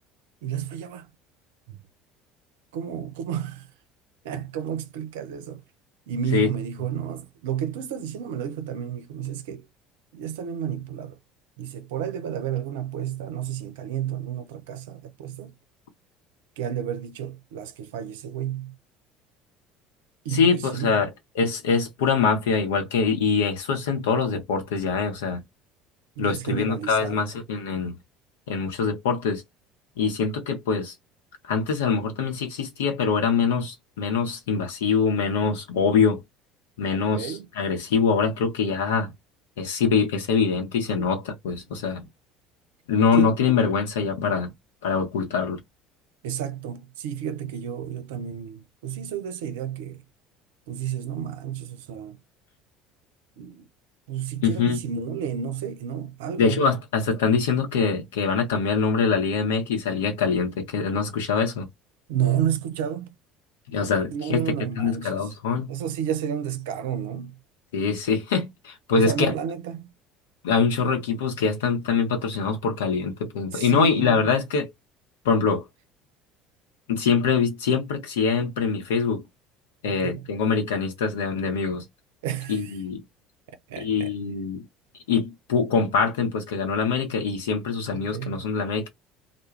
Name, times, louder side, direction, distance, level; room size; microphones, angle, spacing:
voice 1, 0.4-1.1 1.7-1.8 2.7-3.7 4.2-5.6 6.1-9.7 10.1-11.2 11.6-15.5 16.6-18.8 20.2-21.0 26.2-27.3 37.1-37.5 41.0-41.1 43.1-43.3 46.2-50.0 50.7-52.2 53.4-53.7 54.1-56.7 62.1-63.1 64.1-65.3 65.7-67.4 68.9-69.9 73.5-74.3 79.8-80.3 82.2-82.8 83.7-84.1 87.9-88.5, right 9 dB, 70° right, 0.4 m, -31 dB
voice 2, 20.3-21.1 21.4-25.4 26.2-27.9 28.5-29.4 30.0-30.9 31.4-36.2 36.8-39.1 39.6-42.1 42.9-44.5 44.8-45.6 54.4-54.8 56.4-61.7 63.7-65.7 67.7-69.3 70.4-74.7 75.2-75.6 76.9-79.2 79.8-81.8 82.5-83.0 83.8-84.6 85.1-88.9, left 5 dB, 75° left, 0.8 m, -24 dB
2.3 x 2.1 x 3.2 m
figure-of-eight pair, 60°, 0 cm